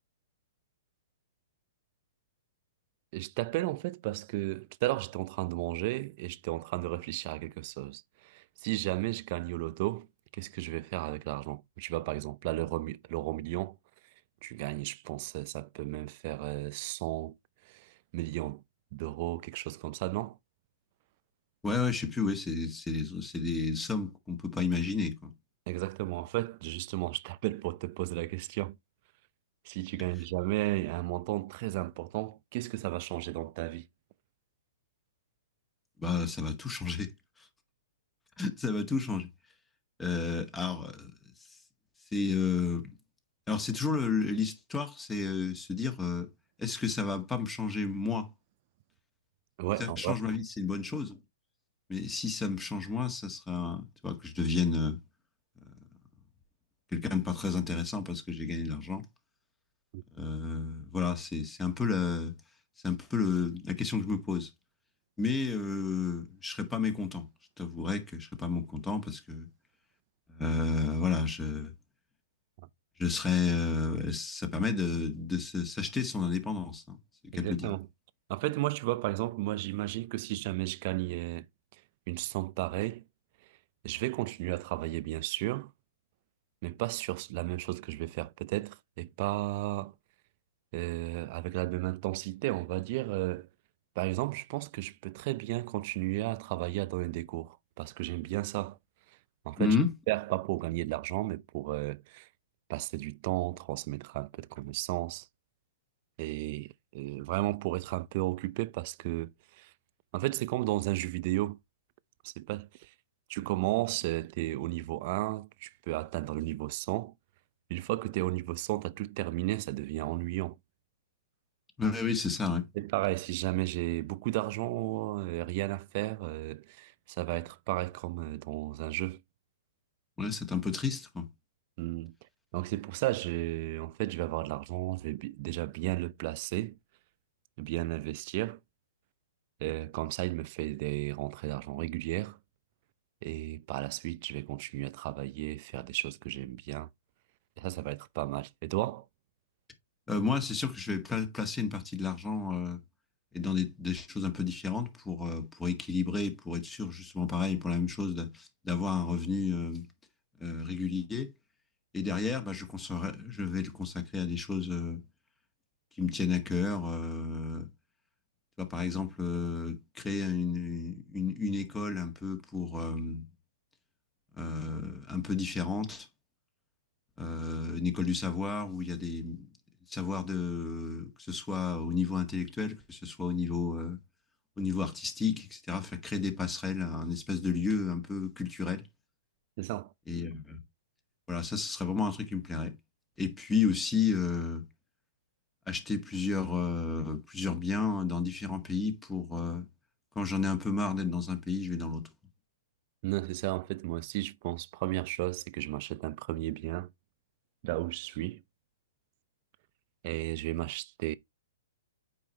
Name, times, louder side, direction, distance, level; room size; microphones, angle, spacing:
voice 1, 3.1-10.1 10.3-13.8 14.4-17.4 17.7-18.6 18.9-20.4 25.7-28.8 29.6-33.9 49.6-50.1 59.9-60.0 77.3-77.9 78.3-81.5 82.1-83.0 83.8-85.7 86.6-89.9 90.7-93.5 94.0-98.8 99.5-99.8 100.1-102.3 102.7-105.3 106.2-109.7 110.1-111.6 112.2-112.9 113.3-117.1 117.7-120.6 122.8-129.2 131.8-132.1 132.5-136.8 137.6-138.6 139.6-142.4 143.2-146.9 147.6-149.0 189.6-189.9 203.0-206.9 207.6-208.4 210.0-211.1, right 19 dB, 45° right, 0.5 m, -34 dB
voice 2, 21.6-25.3 36.0-37.1 38.4-39.3 40.0-41.1 42.1-42.9 43.5-46.3 46.6-48.3 49.8-51.2 51.9-55.0 56.9-59.1 60.1-62.4 62.8-64.5 65.2-67.3 67.6-69.5 70.3-71.7 73.0-77.0 77.3-77.7 99.6-99.9 121.8-122.7 130.2-131.3 150.1-152.8 153.3-159.8 160.4-161.3 161.9-165.0 166.0-167.7 168.6-173.3 174.4-176.1 177.2-179.5 179.9-184.0 184.6-188.9 190.1-190.6 191.3-192.8 193.2-194.7 195.7-199.7 200.1-202.1, left 5 dB, 10° left, 1.7 m, -32 dB
8.7 x 4.9 x 3.2 m
hypercardioid pair, 125°, 0 cm